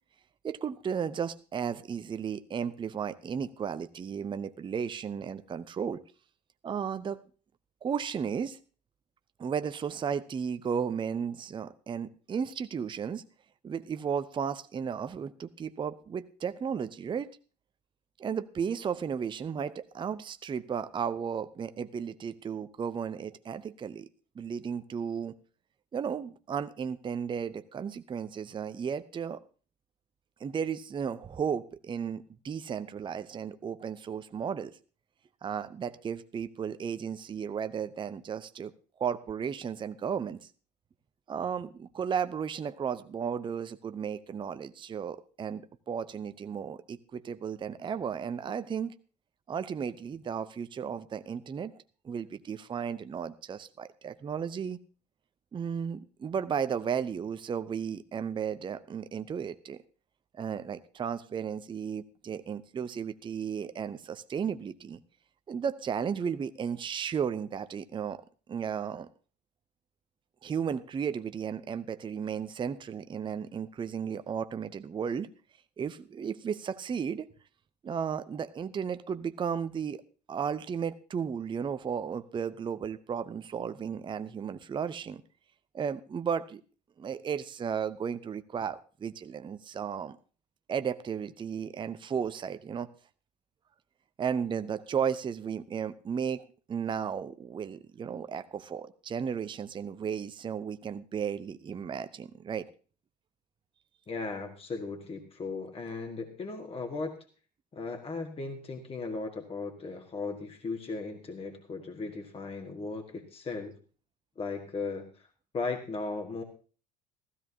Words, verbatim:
It could uh, just as easily amplify inequality, manipulation, and control. Uh, the question is whether society, governments, uh, and institutions will evolve fast enough to keep up with technology, right? And the pace of innovation might outstrip uh, our ability to govern it ethically, leading to, you know, unintended consequences. Uh, yet, uh, there is uh, hope in decentralized and open source models uh, that give people agency rather than just uh, corporations and governments. Um, collaboration across borders could make knowledge uh, and opportunity more equitable than ever. And I think ultimately the future of the internet will be defined not just by technology, mm, but by the values uh, we embed uh, mm, into it, uh, like transparency, uh, inclusivity, and sustainability. The challenge will be ensuring that you know. Uh, human creativity and empathy remain central in an increasingly automated world. If if we succeed, uh, the internet could become the ultimate tool, you know, for uh, global problem solving and human flourishing. Um, but it's uh, going to require vigilance, um, adaptability, and foresight, you know, and the choices we uh, make now will, you know, echo for generations in ways uh, we can barely imagine, right? Yeah, absolutely, bro. And you know uh, what? Uh, I've been thinking a lot about uh, how the future internet could redefine work itself. Like uh, right now,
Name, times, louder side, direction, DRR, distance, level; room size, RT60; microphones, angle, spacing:
voice 1, 0.4-6.0 6.6-7.2 7.8-8.6 9.4-13.2 13.6-17.3 18.2-24.1 24.4-25.4 25.9-29.4 30.4-34.8 35.4-38.7 39.0-40.5 41.3-48.9 49.5-51.7 52.0-54.8 55.5-59.8 60.3-65.0 65.5-68.2 68.5-69.1 70.4-75.3 75.8-77.3 77.8-80.0 80.3-85.2 85.7-86.6 87.0-90.2 90.7-92.9 94.2-102.7, right 7 dB, 25° right, 12 dB, 0.6 m, -34 dB
voice 2, 104.1-107.1 107.7-113.8 114.4-115.3 115.5-116.4, left 3 dB, 25° left, 4 dB, 1.8 m, -37 dB
15.5 x 14.0 x 2.8 m, 0.37 s
figure-of-eight pair, 65°, 21 cm